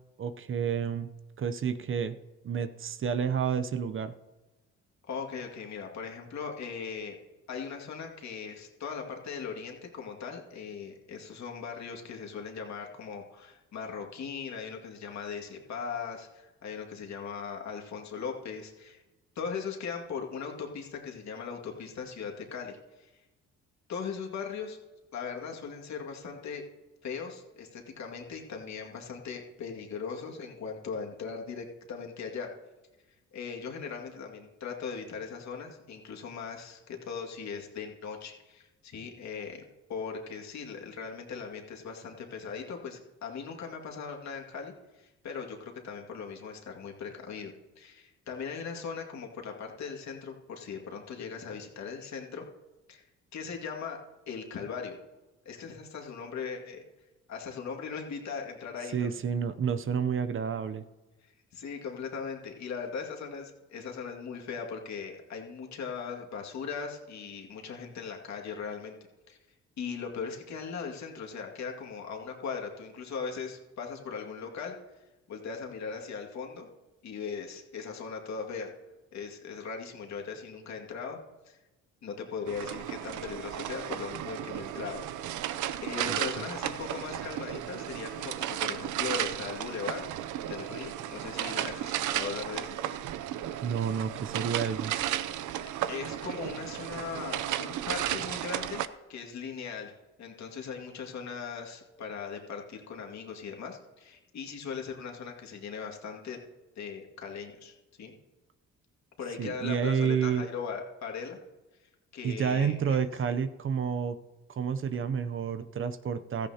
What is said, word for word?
o que, que sí que me esté alejado de ese lugar. Ok, ok, mira, por ejemplo, eh, hay una zona que es toda la parte del oriente como tal. Eh, estos son barrios que se suelen llamar como Marroquín, hay uno que se llama D C Paz, hay uno que se llama Alfonso López. Todos esos quedan por una autopista que se llama la autopista Ciudad de Cali. Todos esos barrios, la verdad, suelen ser bastante feos estéticamente y también bastante peligrosos en cuanto a entrar directamente allá. Eh, yo generalmente también trato de evitar esas zonas, incluso más que todo si es de noche, ¿sí? Eh, porque sí, le- realmente el ambiente es bastante pesadito, pues a mí nunca me ha pasado nada en Cali, pero yo creo que también por lo mismo estar muy precavido. También hay una zona como por la parte del centro, por si de pronto llegas a visitar el centro, que se llama El Calvario. Es que hasta su nombre, eh, hasta su nombre no invita a entrar ahí, Sí, ¿no? sí, no, no suena muy agradable. Sí, completamente. Y la verdad, esa zona es, esa zona es muy fea porque hay muchas basuras y mucha gente en la calle realmente. Y lo peor es que queda al lado del centro, o sea, queda como a una cuadra. Tú incluso a veces pasas por algún local, volteas a mirar hacia el fondo y ves esa zona toda fea. Es, es rarísimo, yo allá sí nunca he entrado. No te podría decir qué tan peligroso sea por lo mismo de que no he entrado. Eh, otras zonas así un poco más calmaditas sería como, por ejemplo, está el Boulevard del Rin. No sé si has escuchado hablar de eso. No, no, ¿qué sería eso? Es como una zona, un parque muy grande que es lineal. Entonces hay muchas zonas para departir con amigos y demás. Y sí suele ser una zona que se llene bastante de caleños, ¿sí? Por ahí Sí, queda y, la plazoleta Jairo ahí- Va- Varela, y ya dentro que de es... Cali, ¿cómo, cómo sería mejor transportarse?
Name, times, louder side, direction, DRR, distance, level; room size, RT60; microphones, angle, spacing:
voice 1, 0.2-1.1 1.4-2.2 2.4-4.1 58.9-60.8 86.0-86.2 93.6-95.0 109.4-110.5 112.2-114.2 114.5-116.5, right 7 dB, 45° right, 10 dB, 0.7 m, -30 dB
voice 2, 5.1-7.2 7.5-19.0 19.4-23.1 23.9-24.8 25.1-26.7 27.0-32.5 33.3-39.6 39.9-52.5 52.9-53.0 53.3-54.0 54.3-55.0 55.5-56.8 57.3-59.1 61.2-69.0 69.3-69.4 69.8-74.8 75.3-76.7 77.0-78.7 79.1-81.2 81.5-81.6 82.0-85.0 85.8-90.1 90.5-92.8 95.9-106.4 106.8-108.1 109.2-111.4 112.1-113.0, left 6 dB, 65° left, 1 dB, 2.2 m, -39 dB
sound 1, 82.5-98.9, right 12 dB, 80° right, 0.6 m, -34 dB
15.5 x 14.0 x 2.9 m, 1.1 s
cardioid pair, 90°, 30 cm